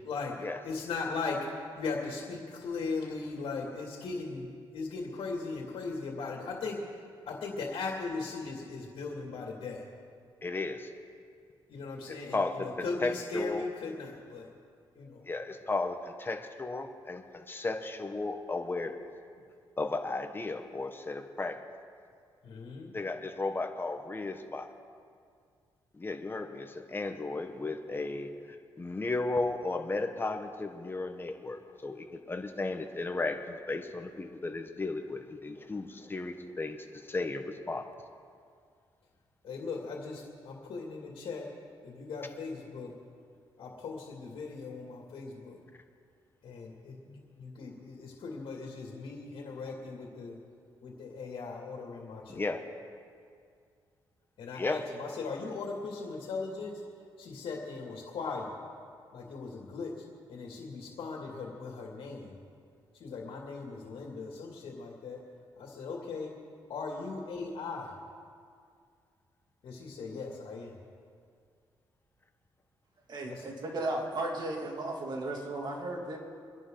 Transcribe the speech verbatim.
Like, yeah. It's not like you have to speak clearly. Like, it's getting it's getting crazy and crazy about it. I think I think the accuracy is, is building by the day. It is. You know what I'm saying? It's called the contextual. Could be scary, could not, but, you know. Yeah, it's called contextual and conceptual awareness of an idea or a set of practice. Mm-hmm. They got this robot called RizBot. Yeah, you heard me. It's an android with a neural or metacognitive neural network. So it can understand its interactions based on the people that it's dealing with. And they choose a series of things to say in response. Hey, look, I just, I'm putting in the chat, if you got Facebook, I posted the video on my Facebook. And it, you can, it's pretty much, it's just me interacting with the with the A I ordering my chicken. Yeah. And I yeah. asked him, I said, are you artificial intelligence? She sat there and was quiet, like it was a glitch. And then she responded her, with her name. She was like, my name is Linda, or some shit like that. I said, okay, are you A I? And she said, yes, I am. Hey, check it out. R J and Lawful and the rest of them, I heard that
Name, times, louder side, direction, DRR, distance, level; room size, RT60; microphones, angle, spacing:
voice 1, 0.0-0.4 0.6-1.4 1.8-9.9 11.7-14.5 14.9-15.2 22.4-22.9 39.4-41.5 41.8-42.9 43.6-45.6 46.4-50.4 50.8-52.4 54.4-56.8 57.2-58.5 59.1-59.9 60.3-62.4 63.0-65.2 65.6-66.3 66.7-67.9 69.6-70.8 73.2-73.4, left 4 dB, 75° left, -1 dB, 2.5 m, -38 dB
voice 2, 10.4-10.9 12.1-13.6 15.3-18.9 19.8-21.6 22.9-24.7 25.9-28.3 28.8-37.8 52.3-52.6 54.5-54.8, left 3 dB, 25° left, 5 dB, 1.3 m, -34 dB
voice 3, 73.1-76.2, right 2 dB, 50° right, 0 dB, 2.8 m, -35 dB
25.0 x 11.0 x 4.0 m, 2.2 s
cardioid pair, 85°, 9 cm